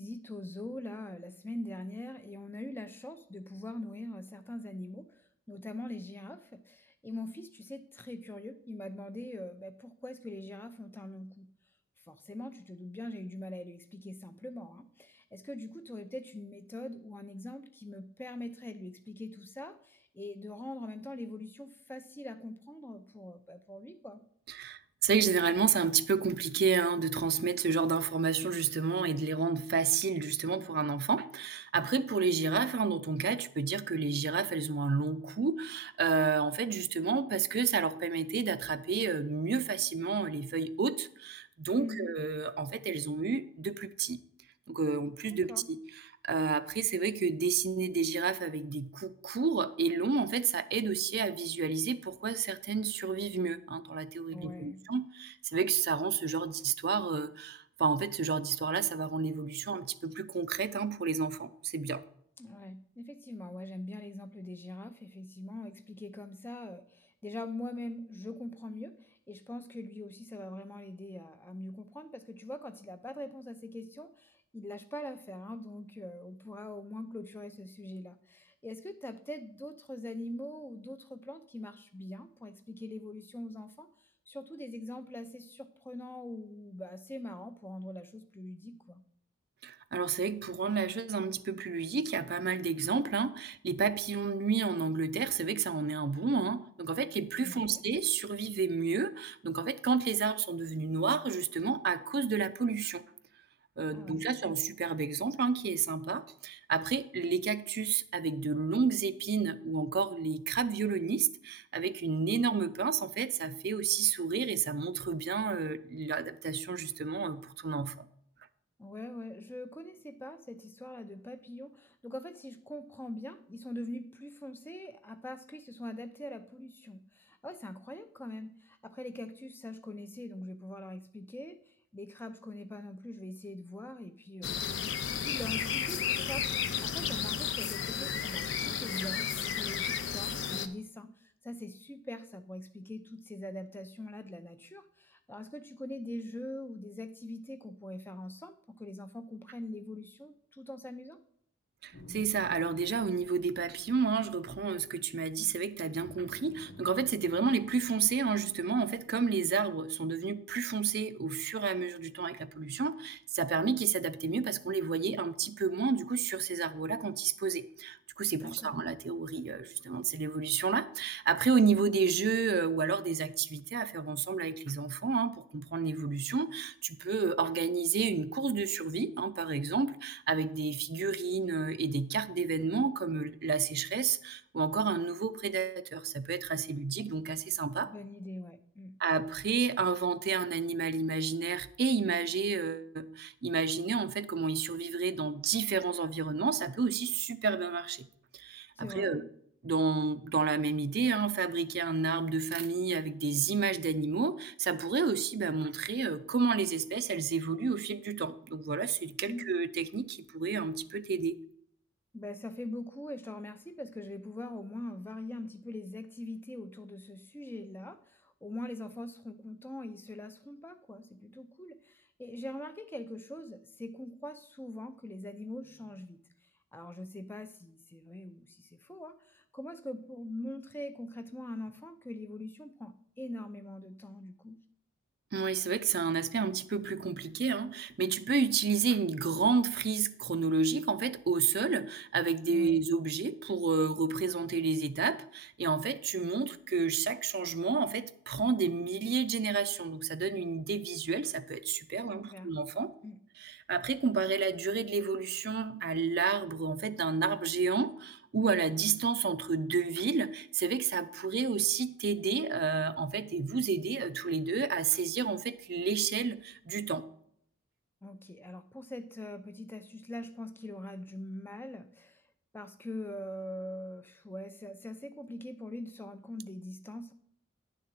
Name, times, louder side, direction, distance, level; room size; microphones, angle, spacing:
voice 1, 0.0-11.5 12.0-24.2 41.8-42.1 45.5-45.7 54.3-54.8 62.4-89.0 97.4-97.8 103.9-104.3 118.8-134.7 135.1-151.2 168.4-168.7 187.8-188.9 198.8-199.3 209.2-209.5 212.1-226.2 226.7-234.6 242.5-242.8 252.0-252.5 253.0-253.2 268.0-272.2 272.5-277.1, left 1 dB, 10° left, 0.5 m, -43 dB
voice 2, 24.5-44.2 44.7-62.0 89.6-103.0 103.8-118.1 151.8-187.9 189.0-198.1 198.3-199.2 199.6-211.4 235.3-252.9 253.4-267.1, right 5 dB, 50° right, 0.4 m, -31 dB
sound 1, 134.4-140.7, left 8 dB, 65° left, 0.6 m, -33 dB
sound 2, 151.9-155.5 156.0-159.3, left 1 dB, 90° left, 1.2 m, -54 dB
10.5 x 3.7 x 7.3 m
head